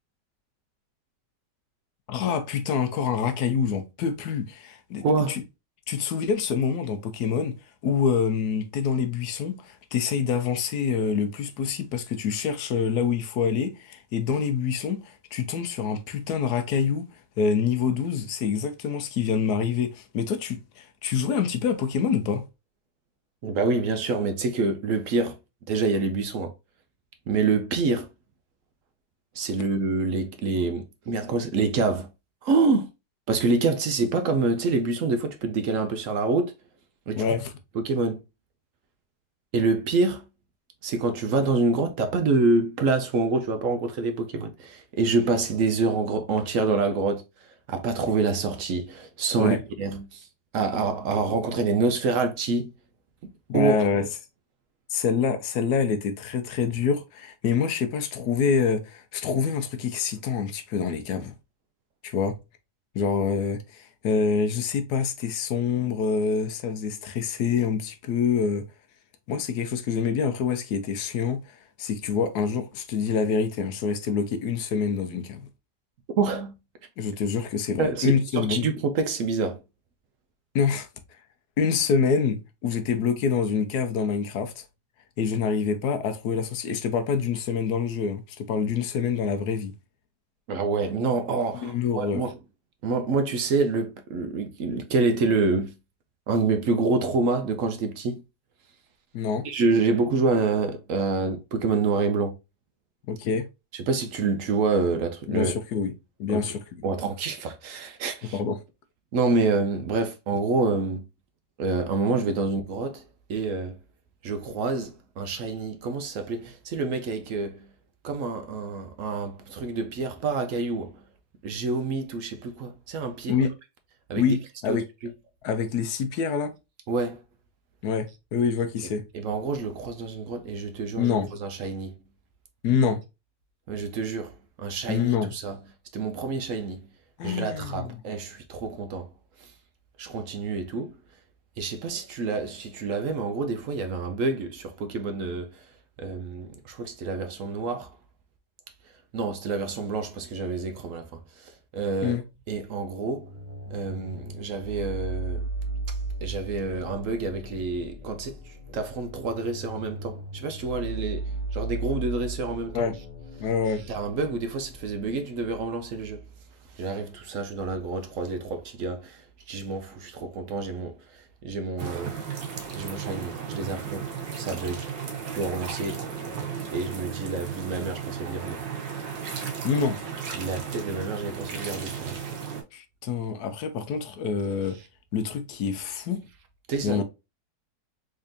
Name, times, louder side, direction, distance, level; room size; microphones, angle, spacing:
voice 1, 2.1-5.4 5.9-7.5 7.8-17.1 17.4-22.4 37.1-37.5 49.4-49.6 53.5-54.0 54.9-61.3 62.0-62.3 62.9-68.6 69.3-75.5 77.0-78.7 80.5-80.9 81.6-84.6 85.2-89.7 91.6-92.2 99.1-99.5 103.1-103.5 105.3-105.9 106.2-106.6 108.3-108.6 123.3-123.5 124.2-124.9 125.4-126.5 127.8-129.0 131.0-131.3 132.6-133.0 134.9-135.3 137.2-138.0 152.0-152.2 162.7-162.9 163.4-163.8 179.6-180.0 182.7-184.8 185.1-186.2 186.8-187.0, left 6 dB, 70° left, 1.1 m, -26 dB
voice 2, 5.0-5.4 23.4-25.4 25.7-26.5 27.3-28.1 29.3-32.1 32.4-32.9 33.3-36.5 37.1-37.3 37.7-38.2 39.5-40.2 40.8-50.3 50.5-52.7 53.2-53.9 76.2-76.5 77.8-79.6 90.5-92.4 92.8-95.7 96.3-98.2 99.4-102.3 103.7-105.5 106.3-106.6 106.8-108.4 109.1-111.0 111.6-113.0 113.3-113.8 114.2-117.7 118.0-121.0 121.4-123.5 124.1-124.3 124.7-124.8 126.9-127.2 129.1-132.0 133.7-135.6 135.9-136.8 137.2-139.1 139.4-139.5 140.0-140.9 141.6-145.7 146.0-148.0 149.1-152.2 152.5-153.3 153.7-155.5 155.9-162.9 163.9-166.3 166.7-172.2 172.7-174.9 175.3-176.1 176.7-178.6 180.3-182.2 186.7-187.0, right 3 dB, 65° right, 0.8 m, -27 dB
Heavy Bass-Middle, 153.1-165.0, right 2 dB, 35° right, 1.0 m, -36 dB
sound 1, 171.8-182.6, right 7 dB, 90° right, 1.6 m, -35 dB
3.8 x 3.3 x 2.5 m
omnidirectional pair, 1.9 m